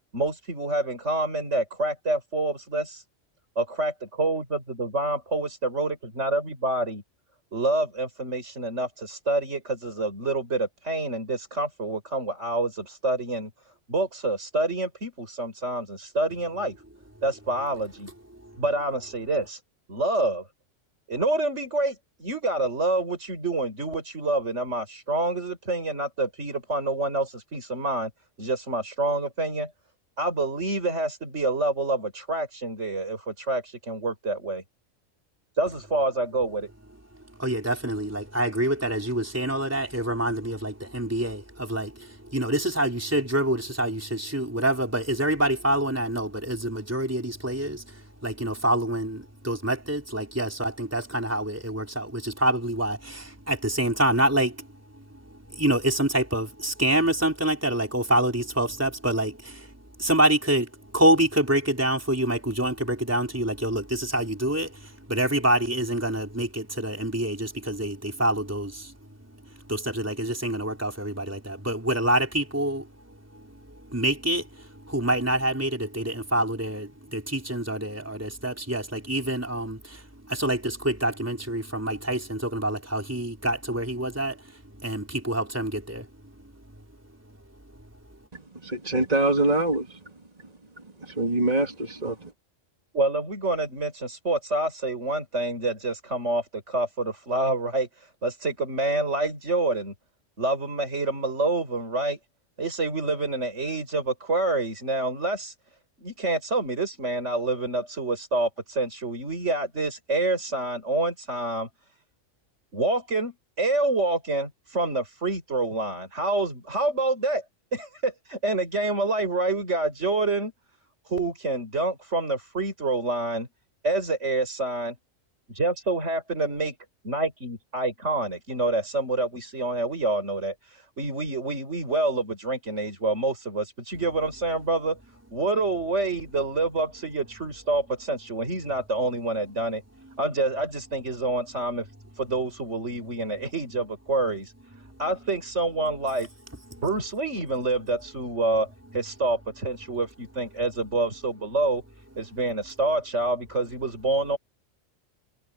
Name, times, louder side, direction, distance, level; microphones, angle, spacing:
voice 1, 0.1-3.0 3.6-7.0 7.5-13.5 13.9-16.8 17.2-18.1 18.6-19.6 19.9-20.5 21.1-28.1 28.4-29.7 30.2-34.6 35.6-36.7 92.9-99.9 100.4-102.2 102.6-105.5 106.0-111.7 112.7-117.4 117.7-120.5 121.1-123.5 123.8-124.9 125.5-126.8 127.0-135.0 135.3-139.8 140.2-141.9 142.2-144.5 145.0-146.3 146.8-151.8 152.2-154.4, right 2 dB, 65° right, 5.5 m, -27 dB
voice 2, 37.4-47.8 48.2-54.7 55.5-59.7 60.0-68.9 69.7-72.9 73.3-73.4 73.9-84.4 84.8-86.1 146.7-146.8, right 1 dB, 10° right, 4.6 m, -26 dB
voice 3, 88.6-89.9 91.2-92.1, right 2 dB, 30° right, 3.1 m, -23 dB
omnidirectional pair, 1.3 m